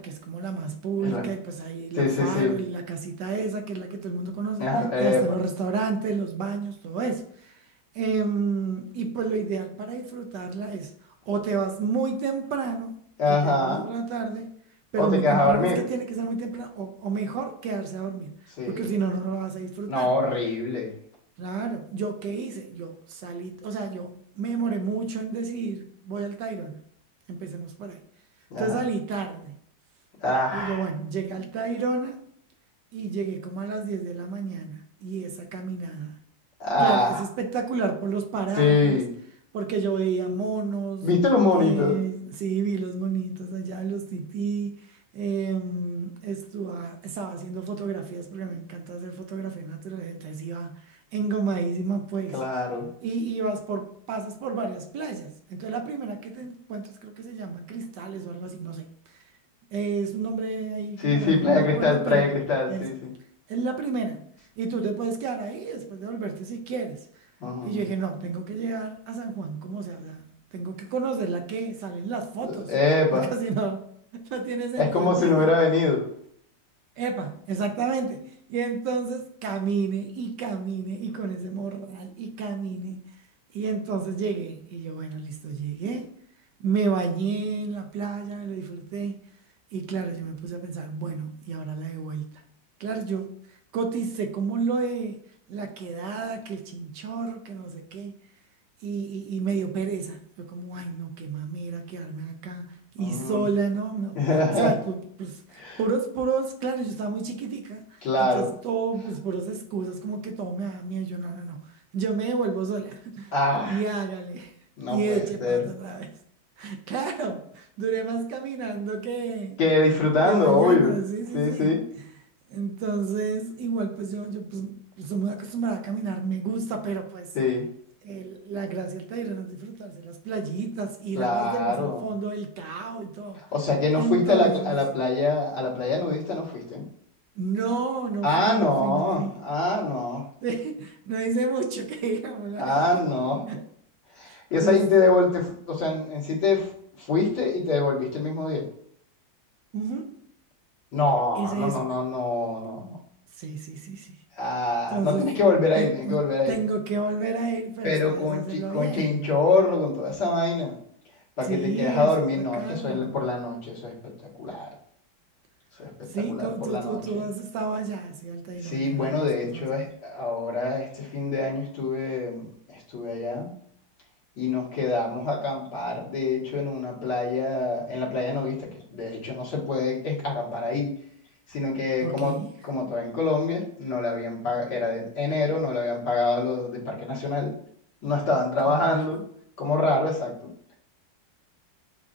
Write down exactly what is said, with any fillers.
que es como la más pública, y pues ahí sí, la, sí, sí. la casita esa, que es la que todo el mundo conoce, ah, eh, los restaurantes, los baños, todo eso. Eh, y pues lo ideal para disfrutarla es, o te vas muy temprano, ajá. por la tarde, pero o te quedas a dormir. Es que tiene que ser muy temprano, o, o mejor quedarse a dormir, sí. porque si no, no lo vas a disfrutar. No, horrible. Claro, ¿yo qué hice? Yo salí, o sea, yo me demoré mucho en decidir, voy al Tayrona, empecemos por ahí. Entonces ah. salí tarde. Ah. Digo, bueno, llegué al Tayrona y llegué como a las diez de la mañana, y esa caminada ah. es espectacular por los parajes, sí. porque yo veía monos. ¿Viste los monitos? Eh, sí, vi los monitos allá, los tití. Eh, estuvo, estaba haciendo fotografías porque me encanta hacer fotografía natural, entonces iba engomadísima pues, claro. y ibas por, pasas por varias playas. Entonces la primera que te encuentras creo que se llama Cristales o algo así, no sé, eh, es un nombre ahí. Sí, sí, Playa Cristal, Playa Cristal, es, sí, sí. Es la primera, y tú te puedes quedar ahí después de volverte si quieres. Uh-huh. Y yo dije, no, tengo que llegar a San Juan como sea, o sea, tengo que conocer la que salen las fotos, Epa. porque si no, no tiene sentido. Es como si no hubiera venido. Epa, exactamente. Y entonces camine y camine y con ese morral y camine. Y entonces llegué y yo, bueno, listo, llegué. Me bañé en la playa, me lo disfruté. Y claro, yo me puse a pensar, bueno, y ahora la de vuelta. Claro, yo coticé como lo de la quedada, que el chinchorro, que no sé qué. Y, y, y me dio pereza. Yo como, ay, no, qué mamera quedarme acá. Y uh-huh. sola, no, no. O sea, pues, pues puros, puros, claro, yo estaba muy chiquitica. Claro. Entonces todo, pues puros excusas, como que todo me da miedo. Yo, no, no, no. Yo me devuelvo sola. Ah. Y hágale. No y eche para otra vez. Claro, duré más caminando que... Que disfrutando, obvio. Sí, sí, sí, sí. sí. Entonces, igual, pues yo, yo pues, soy muy acostumbrada a caminar, me gusta, pero pues... Sí. El, la gracia del Tayrona es disfrutarse las playitas, ir claro. al fondo del Cao y todo. O sea que no fuiste a la, a la playa, a la playa nudista, ¿no fuiste? No, no. Ah, no, no, ah, no. No dice mucho que digamos. Ah, no. Y esa ahí te devolviste, o sea, en sí te fuiste y te devolviste el mismo día. Uh-huh. No, no, no, no, no, no. Sí, sí, sí, sí. Ah, entonces, no tienes que volver a ir, tienes que volver a ir. Tengo que volver a ir. Pero, pero con, chi, con chinchorro, con toda esa vaina. Para sí, que te quedes a dormir, no, es que eso es por la noche, eso es espectacular. Eso es espectacular sí, por tú, la noche. Sí, tú has estado allá, ¿cierto? Sí, bueno, de hecho, ahora este fin de año estuve, estuve allá y nos quedamos a acampar, de hecho, en una playa, en la playa nudista, que de hecho no se puede acampar ahí. Sino que okay. como, como todo en Colombia, no le habían pagado, era de enero, no le habían pagado a los del Parque Nacional, no estaban trabajando, como raro, exacto.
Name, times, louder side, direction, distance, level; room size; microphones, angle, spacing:
voice 1, 0.0-4.7 5.0-7.6 7.9-13.0 13.3-14.5 14.9-20.1 21.4-26.8 27.3-28.0 28.6-29.6 30.5-32.2 32.9-36.2 36.8-39.0 39.5-41.1 41.5-52.4 53.0-59.2 59.7-62.3 62.7-62.9 63.5-64.2 64.6-67.2 67.6-72.7 73.1-73.9 74.1-75.5 77.0-83.1 83.5-86.2 86.6-89.2 89.7-92.4 92.8-95.2 95.5-98.2 98.8-104.2 104.6-113.3 113.7-114.5 114.9-116.1 116.6-119.6 120.2-121.7 122.5-127.3 128.0-133.4 134.0-134.8 137.4-139.4 140.4-142.8 143.5-143.6 144.2-144.8 149.7-150.2 151.4-151.9 153.3-154.2 154.9-155.3 155.8-156.2 156.5-159.3 161.4-163.3 166.1-169.9 182.0-182.5 188.7-189.0, right 4 dB, 75° right, 1.1 m, -30 dB
voice 2, 1.9-2.5 4.6-5.2 13.2-13.8 15.0-15.8 18.6-18.8 19.9-20.9 28.5-28.8 30.2-30.8 36.6-37.2 38.6-39.1 41.0-41.9 52.3-52.9 61.0-63.1 67.4-67.8 72.4-73.3 74.8-76.0 103.0-103.4 104.2-104.7 105.5-105.8 108.0-108.5 113.3-113.8 114.8-115.6 119.6-120.9 121.3-121.8 127.4-127.6 131.1-132.0 133.5-136.9 138.2-140.2 142.6-143.5 144.2-146.7 147.0-148.7 150.9-153.0 154.4-156.6 157.8-160.8 161.4-164.1 164.4-164.7 165.8-167.2 168.6-173.5 174.4-180.9 181.5-182.4 182.6-187.5 188.0-189.2 189.6-190.5, left 3 dB, 65° left, 2.0 m, -24 dB
7.3 x 2.4 x 2.5 m
omnidirectional pair, 2.0 m